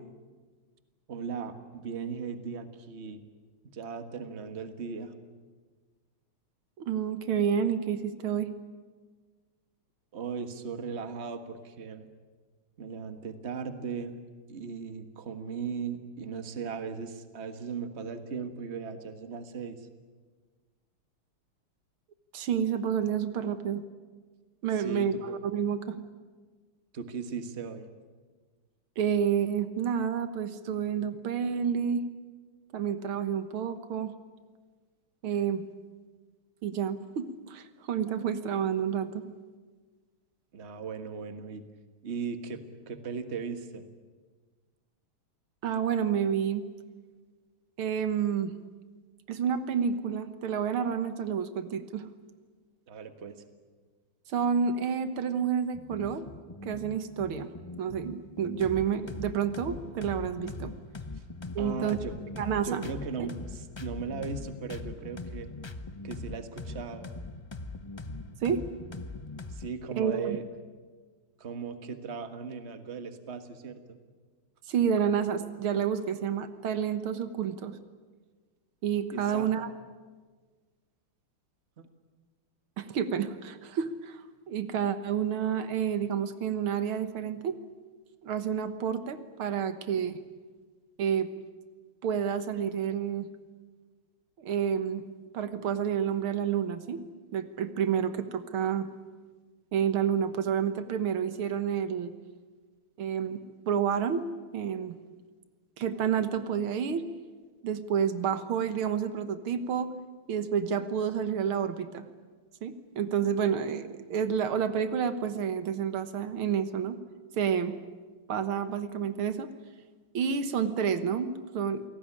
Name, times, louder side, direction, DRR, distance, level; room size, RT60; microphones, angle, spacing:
voice 1, 1.1-3.2 3.7-5.1 10.1-12.1 12.8-14.2 14.5-19.9 24.7-25.1 26.9-27.9 40.5-41.7 42.0-43.9 52.9-53.4 61.6-62.1 62.6-65.5 66.0-67.1 69.5-70.4 71.4-74.0 79.1-79.5 81.8-81.9, right 5 dB, 35° right, 9 dB, 1.7 m, -37 dB
voice 2, 6.8-8.5 22.3-23.8 24.6-26.0 29.0-32.0 32.7-34.1 35.2-35.6 36.6-39.2 45.6-46.6 47.8-48.5 49.3-52.1 54.3-56.2 56.6-57.5 57.8-60.7 61.6-62.0 62.4-62.8 63.2-63.3 68.4-68.6 70.0-70.4 74.7-77.8 78.8-79.7 82.8-87.6 88.2-90.2 91.0-91.3 92.0-93.3 94.4-95.0 95.3-97.0 97.3-98.9 99.7-102.1 103.0-104.2 104.5-105.0 105.8-107.0 107.6-109.9 110.3-112.0 112.6-117.0 117.4-117.7 118.3-119.5 120.1-121.8, right 7 dB, 85° right, 11 dB, 2.1 m, -29 dB
sound 1, 55.7-69.7, left 3 dB, 45° left, 0.3 m, -41 dB
28.5 x 18.0 x 9.9 m, 1.4 s
omnidirectional pair, 2.3 m